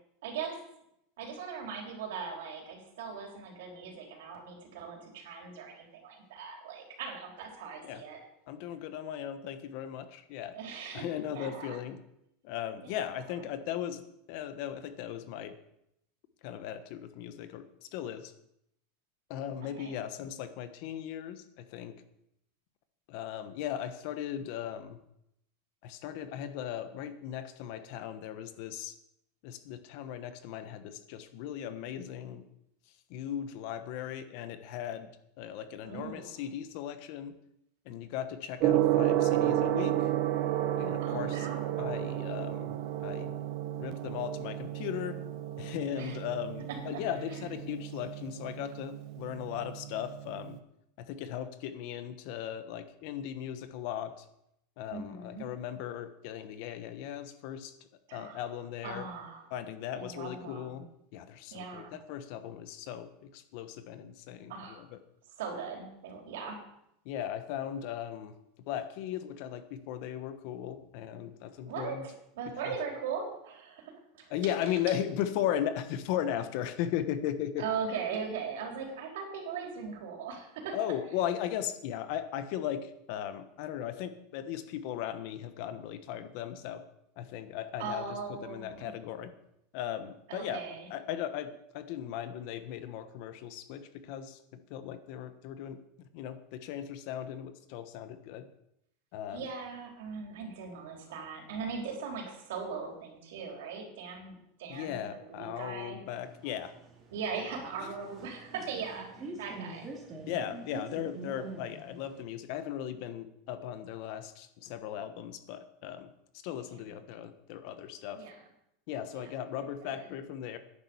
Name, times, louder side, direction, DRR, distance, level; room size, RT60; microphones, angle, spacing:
voice 1, 0.2-0.6 1.2-8.2 10.5-11.8 12.8-13.0 19.6-20.0 35.8-36.4 41.0-41.9 45.9-46.2 46.7-47.5 54.9-55.5 58.1-58.4 58.8-59.5 59.9-60.8 61.5-61.9 64.5-64.8 65.4-66.6 71.6-72.0 72.3-74.3 77.6-80.7 87.8-88.9 90.3-90.9 99.3-106.0 107.1-109.9 116.6-116.9 118.1-118.3 119.1-119.3 119.6-120.1, right 5 dB, 80° right, 2 dB, 3.9 m, -40 dB
voice 2, 8.5-10.6 10.9-12.0 12.4-14.0 14.3-15.6 16.4-18.3 19.3-21.9 23.1-25.0 25.8-28.9 29.4-32.4 33.1-35.1 35.4-37.4 37.8-40.1 40.8-41.5 41.8-43.3 43.8-45.2 45.6-50.6 51.0-54.2 54.8-57.7 58.1-59.1 59.5-60.9 61.1-65.0 67.0-68.4 68.7-72.0 72.7-72.8 74.3-77.7 80.7-86.8 87.2-88.0 88.4-89.3 89.7-90.6 90.9-98.5 99.1-99.5 104.7-106.7 110.3-118.2 118.9-120.6, left 10 dB, 50° left, 10 dB, 1.2 m, -37 dB
Gong, 38.6-50.6, right 12 dB, 45° right, 1.0 m, -32 dB
sound 1, 106.1-112.2, right 3 dB, 20° right, 2.8 m, -46 dB
11.0 x 10.0 x 7.1 m, 0.79 s
supercardioid pair, 170°, 0 cm